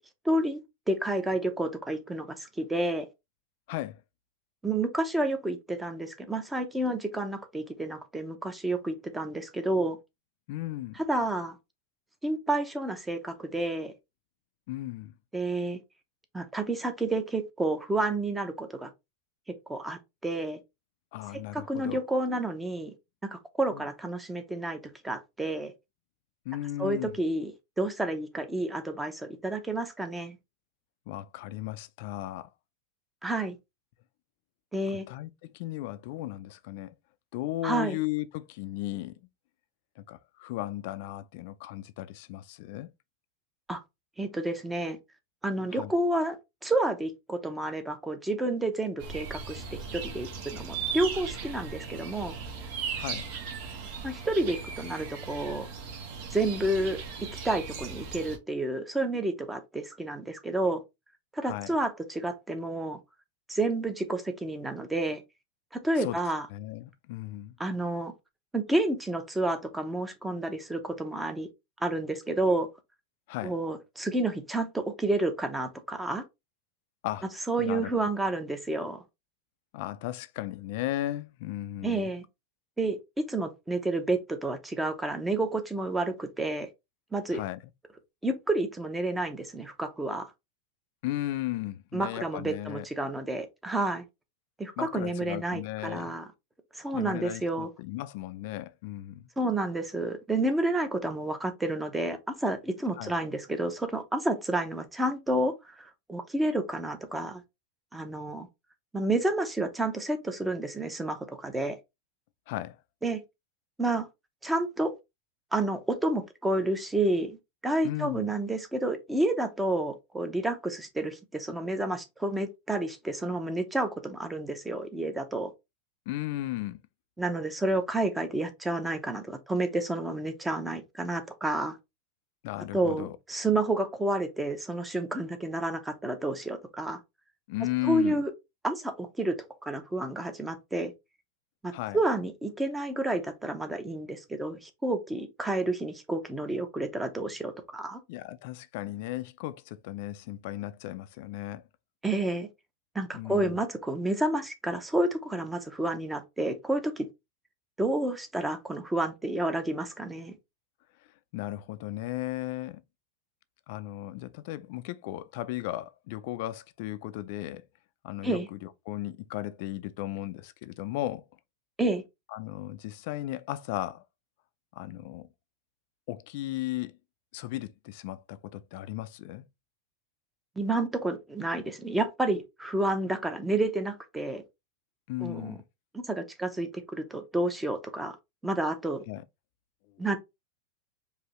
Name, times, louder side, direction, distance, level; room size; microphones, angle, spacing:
voice 1, 0.2-3.1 4.6-10.0 11.1-11.6 12.2-13.9 15.3-15.8 16.3-18.9 19.7-20.6 21.5-22.9 23.3-25.7 26.8-27.5 27.8-30.4 33.2-33.6 34.7-35.0 37.6-38.0 43.7-43.8 44.2-45.0 45.4-46.4 46.6-52.3 54.0-55.7 56.3-57.0 57.4-60.8 61.3-63.0 63.5-65.2 65.7-66.5 67.6-68.1 68.5-71.5 71.8-72.7 73.4-76.2 77.5-79.0 81.8-82.2 82.8-86.7 87.1-87.4 88.2-90.3 91.9-94.0 94.6-96.3 96.7-97.7 99.4-107.4 107.9-108.5 108.9-111.8 113.0-113.2 113.8-114.1 114.4-114.9 115.5-117.4 117.6-125.5 127.2-131.8 132.7-137.0 137.8-138.3 138.6-139.4 139.6-140.9 141.6-148.0 152.0-152.5 152.9-157.1 157.8-160.3 168.2-168.5 171.8-172.0 180.6-184.4 185.2-185.6 185.9-188.2 188.4-189.0 190.0-190.2, right 2 dB, 5° right, 0.7 m, -30 dB
voice 2, 3.7-4.0 10.5-11.0 14.7-15.1 21.1-22.0 23.7-23.9 26.5-27.2 31.1-32.5 35.1-37.0 37.3-39.2 40.0-42.9 45.7-45.9 53.0-53.3 61.4-61.8 66.0-66.2 66.5-67.6 73.3-73.5 77.0-77.3 77.6-77.9 79.7-82.1 87.3-87.6 91.0-93.1 94.8-96.1 96.9-99.3 103.0-103.1 112.5-112.8 117.8-118.3 126.1-126.8 132.4-133.2 137.5-138.2 141.7-142.0 148.1-151.6 153.1-153.6 161.3-162.8 163.7-167.7 168.0-171.2 172.3-174.0 174.8-175.3 176.1-177.0 177.3-179.4 185.1-185.6 189.1-189.2, left 15 dB, 55° left, 0.4 m, -36 dB
sound 1, 49.0-58.4, right 6 dB, 55° right, 1.5 m, -38 dB
4.8 x 2.7 x 3.1 m
supercardioid pair, 160°, 0 cm